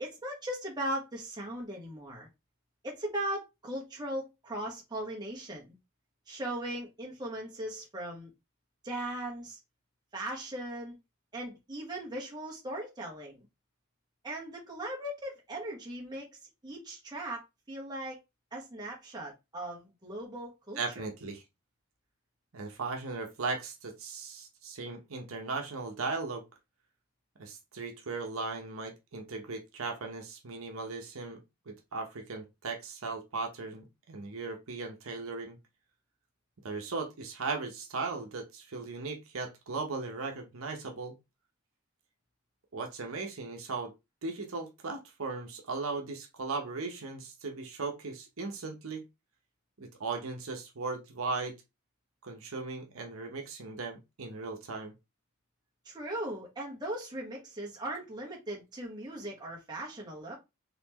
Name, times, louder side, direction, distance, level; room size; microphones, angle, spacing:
voice 1, 0.0-2.3 2.8-5.8 6.3-8.3 8.8-9.6 10.1-11.0 11.3-13.5 14.2-16.3 16.6-18.2 18.5-21.0 55.8-60.4, right 1 dB, 20° right, 1.2 m, -38 dB
voice 2, 20.8-21.4 22.5-26.4 27.4-31.4 31.7-35.6 36.6-41.1 42.7-43.9 44.2-49.0 49.8-51.5 52.2-54.9, right 3 dB, 70° right, 0.9 m, -37 dB
4.2 x 3.2 x 2.9 m
head